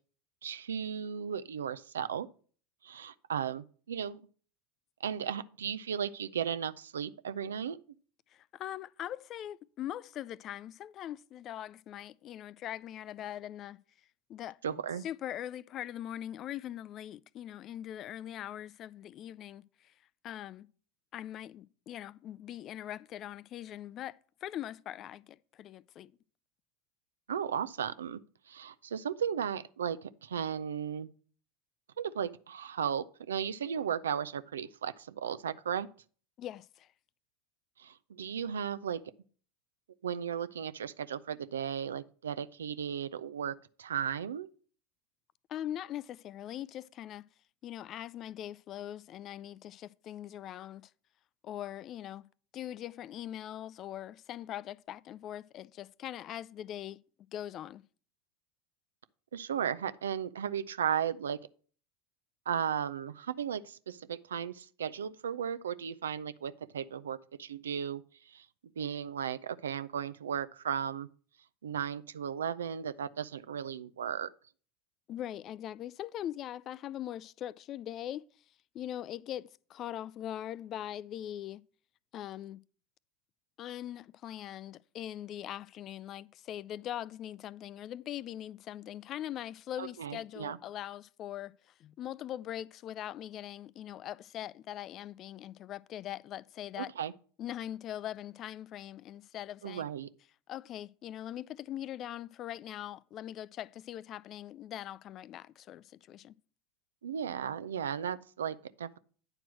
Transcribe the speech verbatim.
to yourself? Um, you know, and h- do you feel like you get enough sleep every night? Um, I would say most of the time. Sometimes the dogs might, you know, drag me out of bed in the the Sure. super early part of the morning, or even the late, you know, into the early hours of the evening. Um, I might, you know, be interrupted on occasion, but for the most part, I get pretty good sleep. Oh, awesome. So something that like can kind of like help. Now, you said your work hours are pretty flexible. Is that correct? Yes. Do you have like when you're looking at your schedule for the day, like dedicated work time? Um, not necessarily, just kind of, you know, as my day flows and I need to shift things around or, you know, do different emails or send projects back and forth. It just kind of as the day goes on. Sure. Ha- And have you tried like um having like specific times scheduled for work, or do you find like with the type of work that you do being like, okay, I'm going to work from nine to eleven, that that doesn't really work? Right, exactly. Sometimes, yeah, if I have a more structured day, you know, it gets caught off guard by the um unplanned in the afternoon, like say the dogs need something or the baby needs something. Kind of my flowy Okay, schedule yeah. allows for multiple breaks without me getting, you know, upset that I am being interrupted at, let's say, that Okay. nine to eleven time frame, instead of saying, Right. okay, you know, let me put the computer down for right now, let me go check to see what's happening, then I'll come right back, sort of situation. Yeah, yeah, and that's like definitely.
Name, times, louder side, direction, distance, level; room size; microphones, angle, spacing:
voice 1, 0.4-2.3 2.8-4.2 5.0-7.8 14.6-15.0 27.3-28.2 28.5-31.1 32.0-35.9 37.8-39.0 40.0-44.5 59.3-61.4 62.5-68.5 68.8-71.1 71.6-74.3 89.8-90.6 96.8-97.1 99.6-100.1 107.0-109.0, right 8 dB, 80° right, 0.5 m, -35 dB
voice 2, 8.3-13.8 14.3-19.9 20.2-20.7 21.1-26.1 36.4-36.9 45.5-47.2 47.6-50.9 51.4-52.3 52.5-57.0 57.3-57.8 75.1-78.2 78.7-81.6 82.1-82.6 83.6-96.9 97.4-99.9 100.5-106.3, left 11 dB, 40° left, 0.3 m, -41 dB
9.6 x 4.5 x 6.2 m
hypercardioid pair, 85°, 0 cm